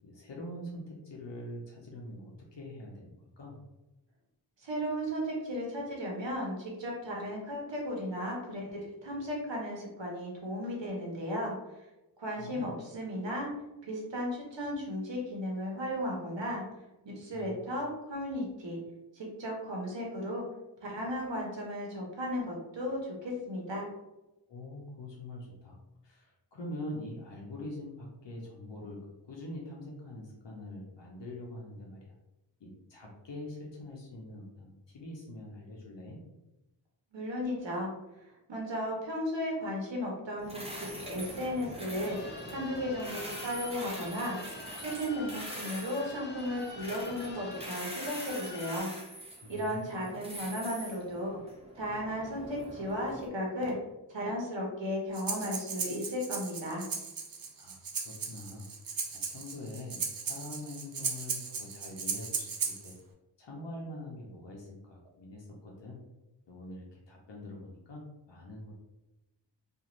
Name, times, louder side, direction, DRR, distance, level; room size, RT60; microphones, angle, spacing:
voice 1, 0.0-3.6 12.4-12.7 17.3-17.6 24.5-25.8 26.0-29.0 29.3-32.1 32.6-36.2 49.4-50.1 57.6-58.7 59.3-63.0 63.4-66.0 66.5-68.7, left 1 dB, 75° left, -2 dB, 0.7 m, -44 dB
voice 2, 4.6-11.5 12.2-13.5 13.9-16.6 17.2-18.8 19.1-20.4 20.8-23.8 37.1-37.9 38.5-42.2 42.5-44.4 44.8-48.9 49.5-51.4 51.7-53.7 54.1-56.8, equal, 80° right, -2 dB, 1.0 m, -35 dB
sound 1, 40.4-53.3, right 1 dB, 15° right, 0.8 m, -44 dB
sound 2, 42.1-48.8, left 2 dB, 25° left, 0.5 m, -45 dB
Breathing, 55.1-62.9, right 5 dB, 50° right, 0.6 m, -36 dB
2.5 x 2.4 x 3.0 m, 0.98 s
wide cardioid pair, 45°, 44 cm